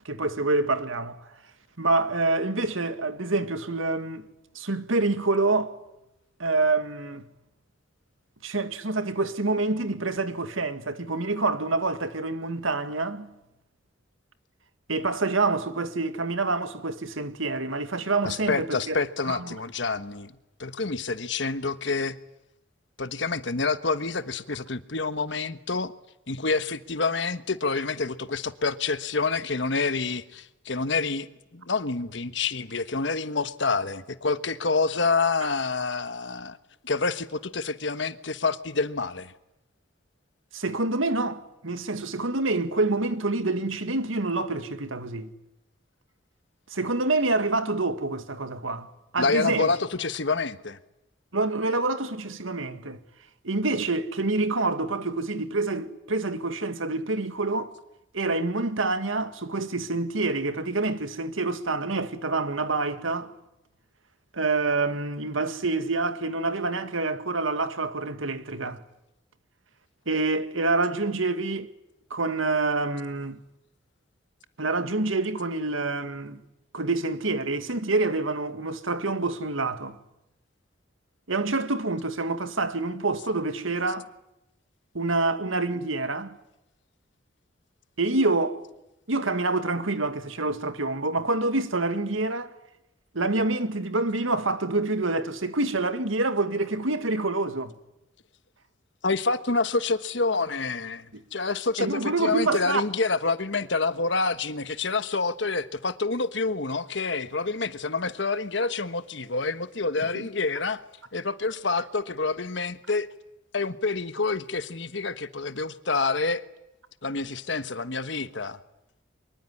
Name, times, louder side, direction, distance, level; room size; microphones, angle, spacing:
voice 1, 0.1-1.2 1.8-4.2 4.6-5.7 6.4-7.2 8.4-13.3 14.9-19.0 19.3-19.6 35.4-35.5 40.5-45.3 46.7-48.9 49.1-49.7 51.3-53.0 53.4-57.7 58.1-63.3 64.3-68.8 70.1-71.7 72.1-73.4 74.6-76.4 76.7-80.0 81.3-84.1 84.9-86.4 88.0-88.6 89.1-92.5 93.1-97.7 101.8-102.8 110.2-110.3, right 3 dB, 85° right, 1.9 m, -27 dB
voice 2, 18.2-20.3 20.6-22.2 23.0-25.9 26.3-36.6 36.8-39.3 49.2-50.8 99.0-110.8 111.1-113.1 113.5-116.4 117.0-118.6, left 4 dB, 65° left, 1.3 m, -27 dB
24.5 x 22.5 x 9.9 m
head